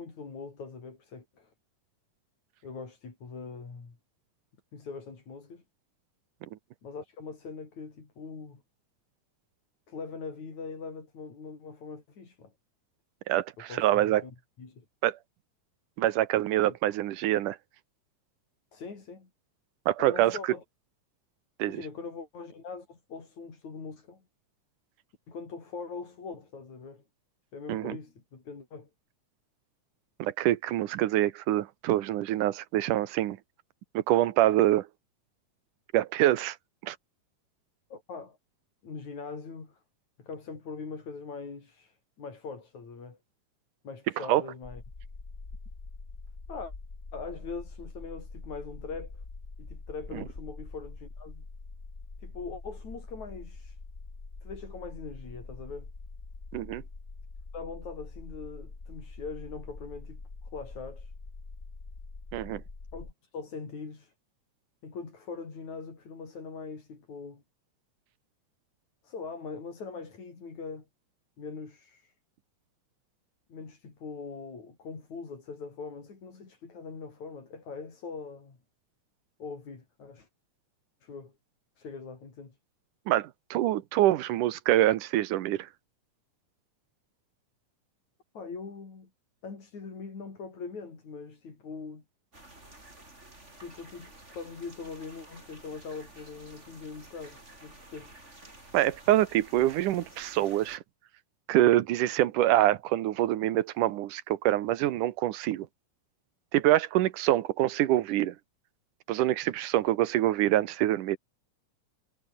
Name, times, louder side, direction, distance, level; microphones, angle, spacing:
voice 1, 0.0-1.5 2.6-4.0 4.7-5.6 6.8-8.6 9.9-12.5 13.6-14.8 18.7-19.3 20.0-20.6 21.6-24.2 25.3-27.0 27.5-28.9 37.9-38.4 38.8-39.8 40.2-43.2 43.8-44.8 46.5-46.7 47.1-49.2 49.6-51.5 52.2-53.8 54.4-55.9 57.5-61.1 62.9-64.1 64.8-67.4 69.0-70.9 71.4-72.1 73.5-78.6 79.4-80.3 81.0-81.3 81.8-82.6 88.3-89.1 89.4-92.0 93.6-98.1, left 4 dB, 65° left, 6.4 m, -42 dB
voice 2, 13.3-14.2 15.0-15.2 16.0-17.6 19.9-20.4 21.6-21.8 27.7-28.0 30.2-33.4 33.9-34.9 35.9-36.6 36.8-37.0 44.3-44.4 56.5-56.8 62.3-62.6 83.1-85.7 98.7-100.8 101.5-105.7 106.5-108.4 109.1-111.2, right 14 dB, 90° right, 2.6 m, -25 dB
Steel mill low frequency drone, 44.6-63.1, left 3 dB, 20° left, 2.3 m, -44 dB
sound 1, 92.3-100.8, right 2 dB, 20° right, 5.9 m, -52 dB
omnidirectional pair, 3.5 m